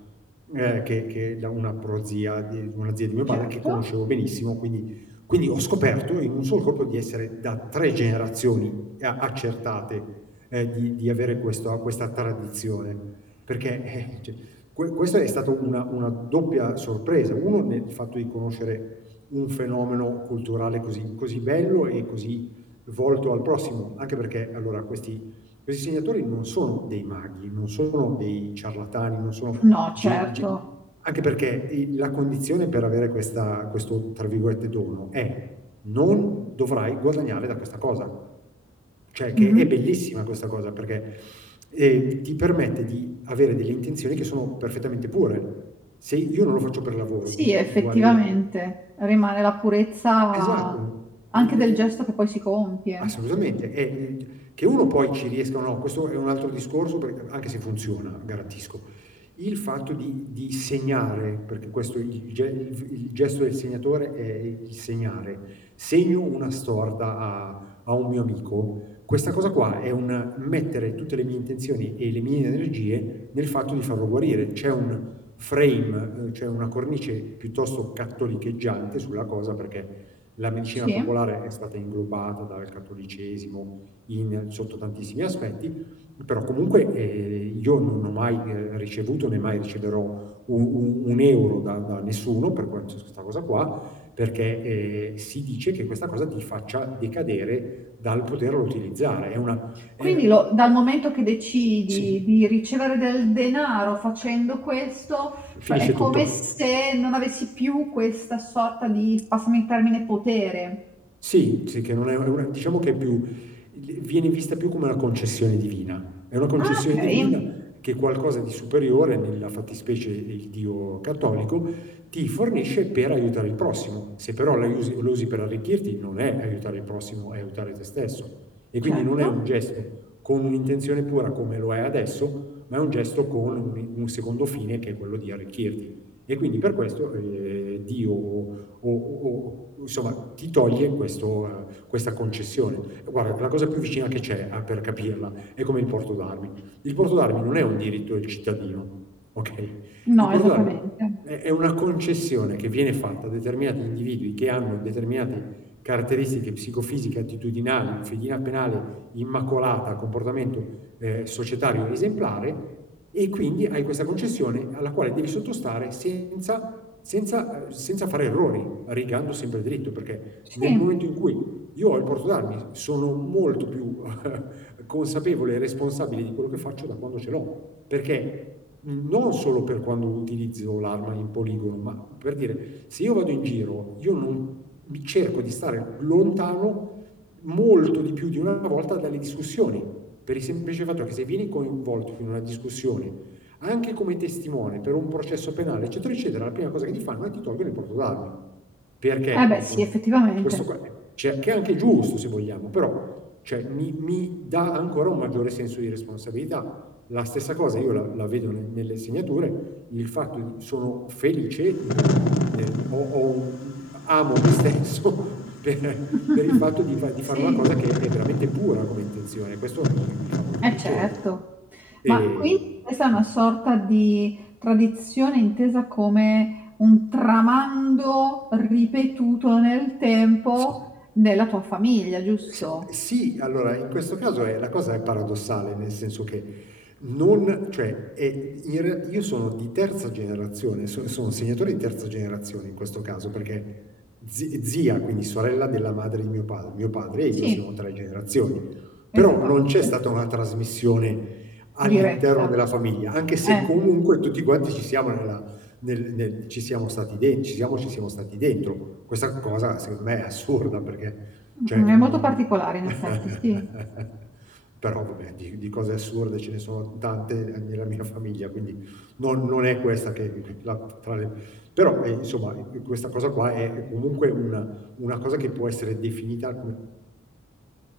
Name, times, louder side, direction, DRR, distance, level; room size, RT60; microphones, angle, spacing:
voice 1, 0.5-4.8 5.3-8.7 9.0-10.0 10.5-12.9 13.5-14.3 14.8-18.8 19.3-22.4 22.9-25.2 25.7-29.5 30.0-30.4 31.0-35.3 35.8-38.1 39.1-45.4 46.0-48.2 50.3-50.9 51.3-51.8 53.0-54.3 54.6-58.8 59.4-65.4 65.8-67.5 67.9-68.7 69.1-73.0 73.3-75.0 75.4-79.8 80.4-83.7 84.1-85.7 86.3-90.1 90.5-93.7 94.2-97.6 98.0-99.6 100.0-100.2 101.9-102.1 105.6-106.2 111.2-116.0 116.3-117.4 117.8-121.9 122.1-128.2 128.7-129.8 130.2-132.3 132.7-135.7 136.3-138.4 138.8-139.5 139.8-141.6 141.9-142.8 143.1-145.3 145.6-146.5 146.8-148.9 149.4-149.7 150.2-150.7 151.2-155.4 155.8-158.8 159.1-160.6 161.0-162.6 163.1-166.6 167.1-170.2 170.5-171.4 171.7-177.5 177.9-178.3 178.8-182.5 182.9-184.4 184.8-186.8 187.4-189.8 190.3-193.1 193.6-198.3 199.0-199.4 199.7-199.8 200.4-200.9 201.2-203.0 203.5-206.6 207.1-209.6 209.9-212.1 212.5-215.3 215.6-216.0 216.4-220.6 220.9-221.1 222.0-222.5 232.4-243.6 244.2-248.6 249.1-251.2 251.7-255.4 255.8-258.8 259.1-261.1 261.7-262.3 262.8-263.8 264.5-274.6 275.0-276.7, right 1 dB, 40° right, 6 dB, 3.3 m, -25 dB
voice 2, 3.3-3.8 29.6-30.6 39.4-39.7 47.3-50.7 51.3-53.1 80.8-81.1 100.0-110.8 116.6-117.4 128.9-129.3 150.1-151.2 170.6-170.8 199.3-200.6 216.1-216.7 217.3-217.7 220.6-221.4 221.7-222.6 222.9-230.8 231.2-232.9 247.4-247.6 249.1-249.2 251.8-252.5 253.5-253.7 261.6-263.1 263.4-263.7, equal, 10° right, 4 dB, 0.9 m, -21 dB
Wind / Fire, 211.7-221.2, left 1 dB, 85° left, 3.0 m, -25 dB
24.0 x 21.0 x 9.4 m, 0.88 s
head